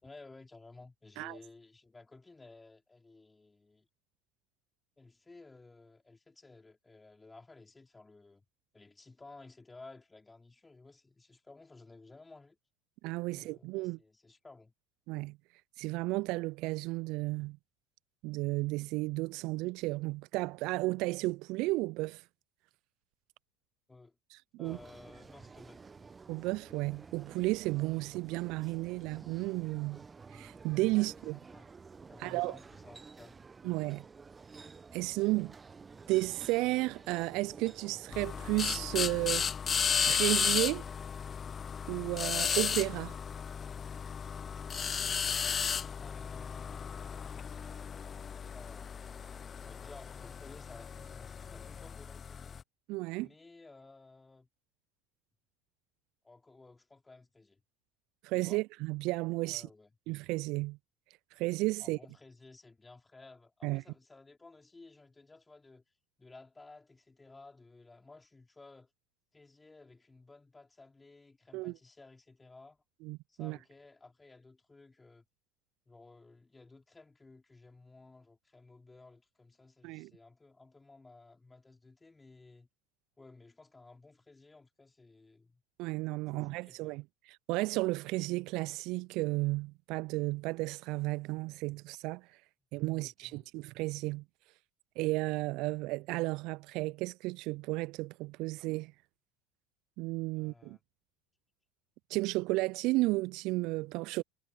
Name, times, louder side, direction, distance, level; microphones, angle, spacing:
voice 1, 0.0-3.9 5.0-8.5 8.7-12.6 13.2-14.7 23.9-24.2 24.6-26.2 30.9-31.1 31.5-31.7 32.1-33.4 35.1-35.3 46.0-47.8 48.5-49.0 49.6-52.6 53.2-54.5 56.2-57.6 58.3-58.6 59.5-59.9 61.8-65.8 66.2-68.9 69.3-72.8 73.3-75.3 75.9-82.7 83.2-85.6 86.3-87.0 92.9-93.5 100.4-100.8, left 3 dB, 15° left, 5.2 m, -56 dB
voice 2, 13.0-14.0 15.1-15.4 15.8-17.6 18.2-22.2 24.6-24.8 26.3-30.0 30.3-31.4 32.2-32.6 33.6-34.0 34.9-35.5 36.1-39.5 39.9-40.8 41.9-43.2 52.9-53.3 58.2-59.6 60.1-60.8 61.4-62.0 63.6-63.8 71.5-71.7 73.0-73.6 79.8-80.1 85.8-87.0 87.5-92.3 92.7-94.2 95.0-98.9 100.0-100.8 102.1-104.2, right 22 dB, 60° right, 0.5 m, -33 dB
Farmer's market rear, 24.6-39.5, right 4 dB, 25° right, 1.2 m, -52 dB
sound 1, 38.1-52.6, left 6 dB, 30° left, 0.8 m, -34 dB
hypercardioid pair, 70°, 0 cm